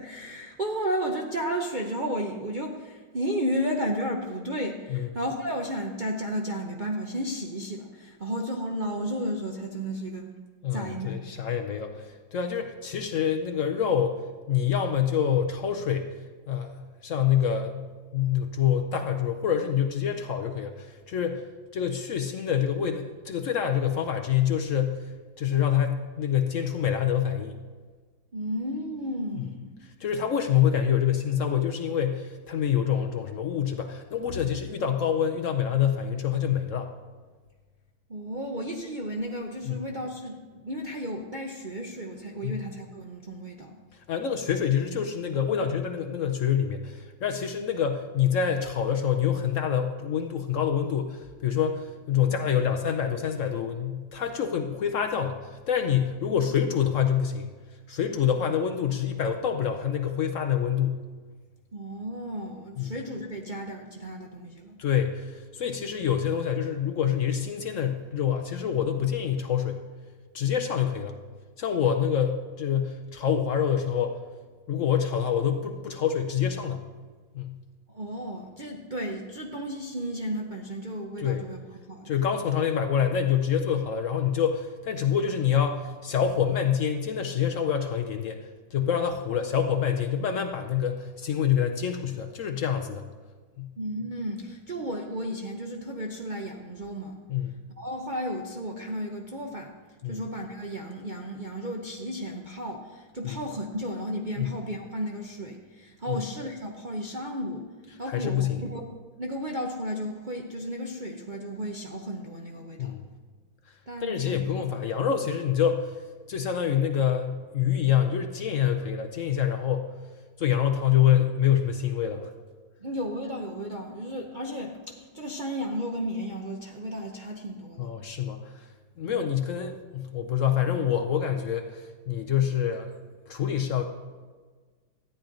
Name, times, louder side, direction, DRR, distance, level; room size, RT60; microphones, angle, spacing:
voice 1, 0.0-10.3 10.7-11.3 28.3-29.7 38.1-43.8 61.7-64.8 77.9-81.6 81.9-82.1 93.8-97.2 97.8-99.7 100.0-107.7 108.0-108.8 109.2-113.0 113.9-114.4 122.8-128.0 129.0-129.3, equal, 55° right, -1 dB, 0.5 m, -33 dB
voice 2, 10.6-14.2 14.5-16.1 16.5-17.9 18.1-21.5 21.7-25.0 25.4-27.6 29.4-29.5 30.0-36.9 39.7-39.8 42.4-42.6 43.9-57.5 57.9-61.0 62.8-62.9 64.8-69.8 70.3-71.2 71.6-74.2 74.7-76.8 77.3-77.6 81.2-81.4 82.0-93.1 93.6-93.7 97.3-97.6 100.0-100.2 103.2-103.4 104.4-104.5 106.1-106.2 108.1-108.6 112.8-113.0 114.0-116.0 116.3-119.9 120.4-122.3 127.8-128.7 129.0-132.9 133.3-133.8, left 8 dB, 70° left, 6 dB, 0.7 m, -26 dB
13.5 x 10.0 x 3.9 m, 1.4 s
omnidirectional pair, 2.1 m